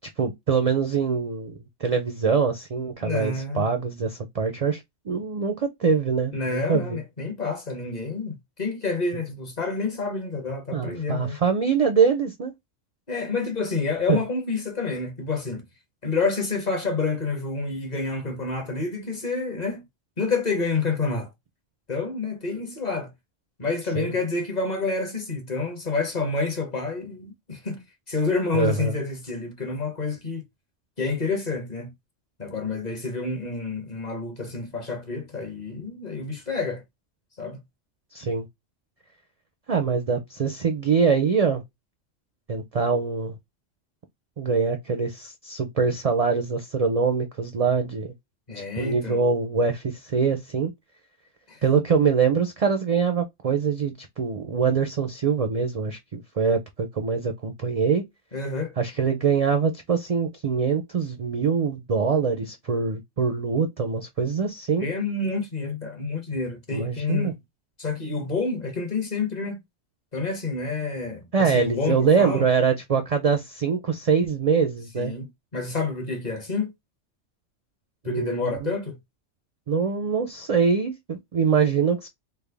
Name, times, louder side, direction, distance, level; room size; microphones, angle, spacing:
voice 1, 0.2-1.5 1.8-7.0 10.7-12.5 14.1-14.2 23.9-24.2 28.5-29.0 38.1-38.5 39.7-41.6 42.5-43.4 44.4-48.1 48.8-50.7 51.6-58.0 58.8-64.9 66.7-67.3 71.3-75.1 78.0-78.7 79.7-82.1, right 5 dB, 55° right, 0.4 m, -24 dB
voice 2, 3.0-3.7 6.3-11.4 13.1-15.6 16.0-19.8 20.2-21.3 21.9-23.1 23.6-30.4 31.0-31.9 32.4-36.8 37.4-37.6 48.5-49.2 51.5-51.6 58.3-58.7 64.8-67.3 67.8-69.6 70.1-72.5 74.9-75.3 75.5-76.7 78.0-79.0, left 4 dB, 40° left, 0.9 m, -28 dB
3.4 x 2.1 x 3.3 m
omnidirectional pair, 1.2 m